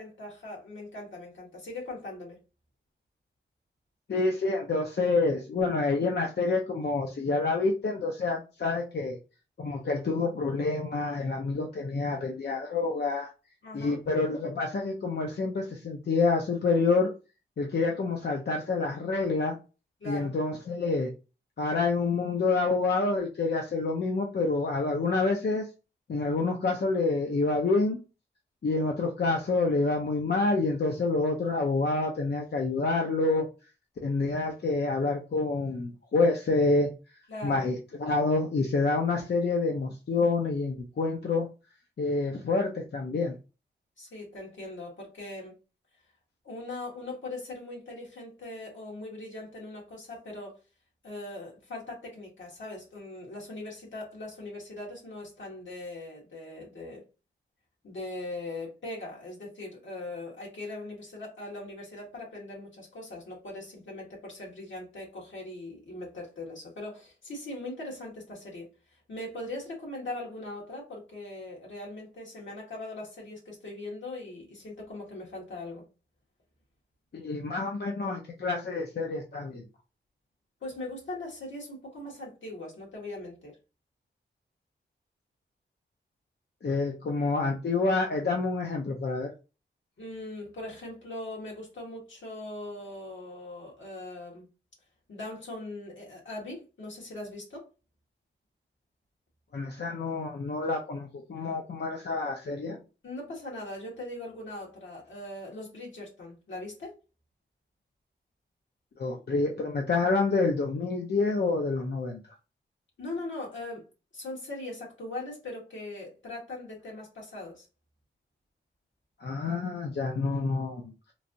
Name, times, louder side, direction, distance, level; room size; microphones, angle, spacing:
voice 1, 0.0-2.4 13.6-14.0 20.0-20.3 37.3-37.7 44.0-45.5 46.4-50.6 51.0-57.0 57.8-75.8 80.6-83.6 90.0-94.5 95.1-97.7 103.0-106.9 113.0-113.8 114.1-117.6, left 2 dB, 80° left, 1.5 m, -40 dB
voice 2, 4.1-9.2 9.6-13.3 13.7-17.1 17.6-19.6 20.1-21.1 21.6-25.7 26.1-28.0 28.6-33.5 34.0-36.9 37.4-41.5 42.0-43.3 77.1-79.6 86.6-89.3 99.5-102.8 109.0-112.2 119.2-121.1, left 3 dB, 60° left, 0.6 m, -28 dB
3.1 x 2.5 x 2.6 m
cardioid pair, 50°, 19 cm